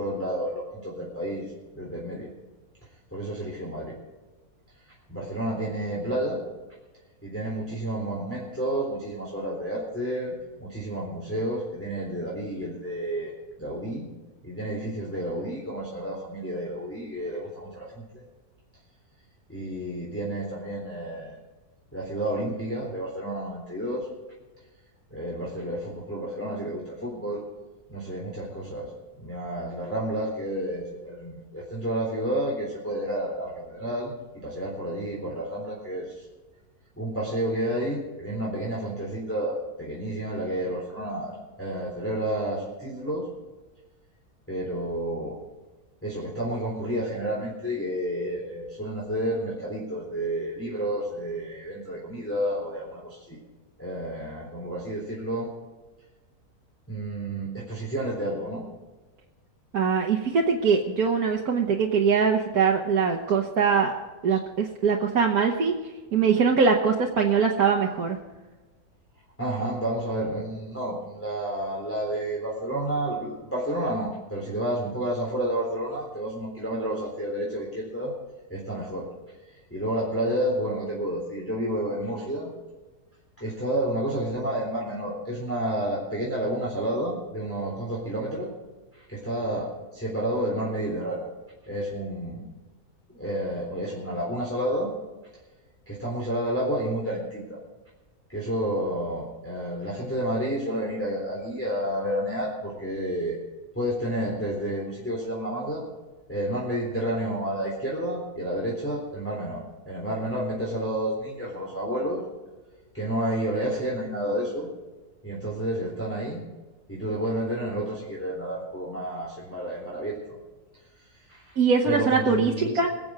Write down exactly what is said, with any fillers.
los quintos del país desde el medio, por eso se eligió Madrid. Barcelona tiene playa y tiene muchísimos monumentos, muchísimas obras de arte, muchísimos museos, que tiene el de Dalí y el de Gaudí, y tiene edificios de Gaudí, como la Sagrada Familia de Gaudí, que le gusta mucho a la gente. Y tiene también eh, la Ciudad Olímpica de Barcelona noventa y dos, eh, Barcelona, el Fútbol Club Barcelona, si le gusta el fútbol, no sé, muchas cosas. Las Ramblas, que es el centro de la ciudad, que se puede llegar a la catedral y pasear por allí, por las Ramblas, que es un paseo que hay, que tiene una pequeña fuentecita pequeñísima en la que Barcelona eh, celebra sus títulos, pero eso, que está muy concurrida generalmente, que suelen hacer mercaditos de libros, de venta de comida o de alguna cosa así, eh, como por así decirlo, mmm, exposiciones de algo, ¿no? Ah, y fíjate que yo una vez comenté que quería visitar la costa, la, la costa de Amalfi, y me dijeron que la costa española estaba mejor. Ajá, vamos a ver, no, la, la de Barcelona, Barcelona no, pero si te vas un poco a las afueras de Barcelona, te vas unos kilómetros hacia la derecha o izquierda, está mejor. Y luego las playas, bueno, ¿qué te puedo decir? Yo vivo en Murcia, está una cosa que se llama el Mar Menor, que es una pequeña laguna salada de unos cuantos kilómetros, que está separado del mar Mediterráneo. Es, un, eh, es una laguna salada, que está muy salada el agua y muy calentita. Que eso, eh, la gente de Madrid suele venir aquí a veranear porque puedes tener desde un sitio que se llama La Manga, el mar Mediterráneo a la izquierda y a la derecha el mar Menor. En el mar Menor metes a los niños, a los abuelos, que no hay oleaje, no hay nada de eso, y entonces están ahí y tú te puedes meter en el otro si quieres nadar un poco más en mar, en mar abierto. ¿Y es una Pero, zona turística?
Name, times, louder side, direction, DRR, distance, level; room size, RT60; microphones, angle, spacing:
voice 1, 0.0-1.5 1.8-2.3 3.1-3.9 5.1-6.4 7.2-14.1 14.4-18.2 19.5-21.4 21.9-24.1 25.1-27.4 27.9-28.9 29.2-36.2 37.0-43.3 44.5-45.4 46.0-53.4 53.8-55.5 56.9-58.7 69.4-78.1 78.5-79.0 79.7-82.5 83.4-88.5 89.1-89.7 89.9-91.3 91.7-92.4 93.1-94.9 95.9-97.6 98.3-103.4 103.8-105.8 106.3-112.2 112.9-114.7 115.2-116.4 116.9-120.2 121.3-121.6 121.9-122.8, right 1 dB, 10° left, -5 dB, 3.7 m, -30 dB
voice 2, 59.7-65.8 66.1-68.2 121.6-122.9, right 5 dB, 70° right, 0 dB, 1.7 m, -22 dB
23.0 x 7.9 x 5.0 m, 1.2 s
omnidirectional pair, 1.6 m